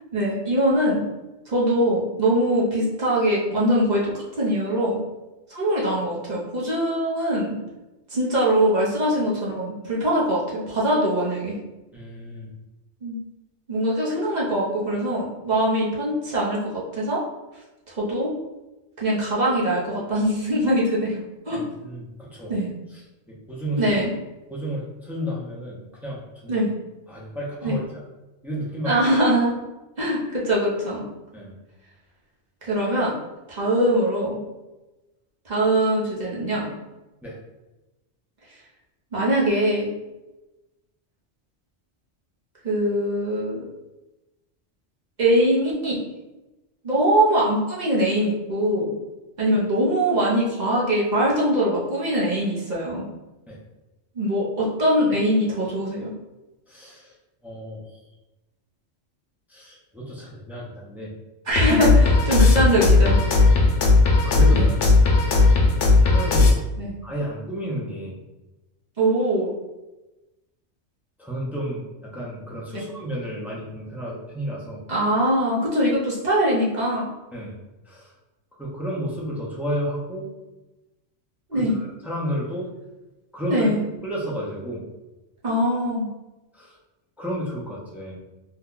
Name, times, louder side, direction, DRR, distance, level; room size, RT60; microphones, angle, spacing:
voice 1, 0.1-1.0 1.5-4.1 4.4-5.0 5.5-7.6 8.1-11.6 13.0-13.2 13.7-16.6 16.9-17.2 17.9-18.3 19.0-21.2 21.5-21.6 22.5-22.7 23.8-24.1 26.5-26.7 27.6-27.7 28.8-29.5 30.0-31.1 32.6-33.1 33.5-34.4 35.5-36.7 39.1-39.9 42.6-43.7 45.2-46.0 46.8-48.9 49.4-53.0 54.2-56.1 61.5-63.2 64.5-64.7 66.8-66.9 69.0-69.5 72.7-72.8 74.9-77.1 81.5-81.8 83.5-83.8 85.4-86.1, right 1 dB, 45° right, -6 dB, 0.8 m, -22 dB
voice 2, 11.9-12.5 21.5-22.6 23.3-23.9 24.5-26.6 27.1-28.0 28.4-28.9 31.3-31.5 37.2-37.4 53.5-53.6 56.7-57.1 57.4-57.9 59.5-61.1 63.4-63.6 64.2-65.0 66.0-66.6 67.0-68.2 71.2-74.8 77.3-77.6 77.9-78.1 78.6-80.3 81.5-82.7 83.3-83.7 84.0-84.8 86.5-86.8 87.2-88.2, equal, ahead, -5 dB, 0.4 m, -32 dB
sound 1, 61.5-66.5, left 3 dB, 80° left, 0.9 m, -17 dB
2.8 x 2.2 x 3.7 m, 1.1 s
omnidirectional pair, 1.2 m